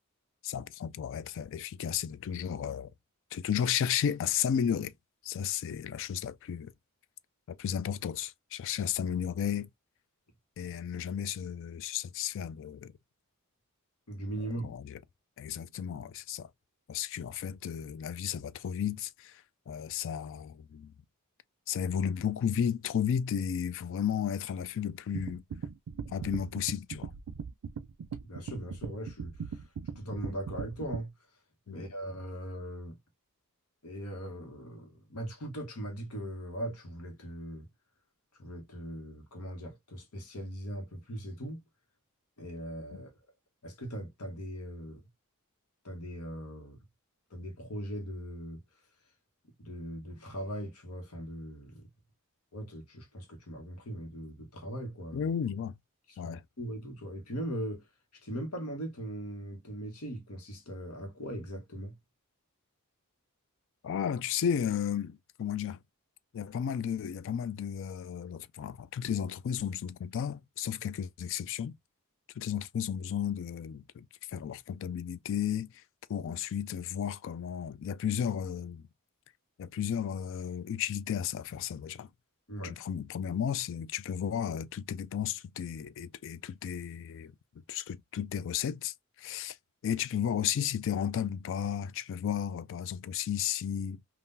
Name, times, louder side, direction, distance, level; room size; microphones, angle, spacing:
voice 1, 0.4-2.9 3.3-4.9 5.2-6.7 7.5-9.7 10.6-12.9 14.7-14.9 15.4-16.5 16.9-20.9 21.7-25.4 26.1-27.1 31.7-31.8 42.9-43.0 55.1-55.7 56.2-56.4 63.8-65.8 66.3-71.8 72.4-75.7 76.1-78.8 79.6-82.1 82.6-87.3 87.7-89.6 89.8-94.0, left 8 dB, 55° left, 0.3 m, -33 dB
voice 2, 14.1-14.7 28.2-29.6 29.9-31.1 31.7-33.0 33.8-37.7 38.4-41.6 42.4-43.1 43.6-45.0 45.8-46.8 47.3-48.6 49.6-51.9 52.5-55.3 56.1-57.8 58.2-61.9 82.5-82.8, right 1 dB, 80° left, 1.1 m, -40 dB
sound 1, 25.1-31.0, right 6 dB, 85° right, 0.4 m, -39 dB
3.6 x 2.4 x 2.5 m
head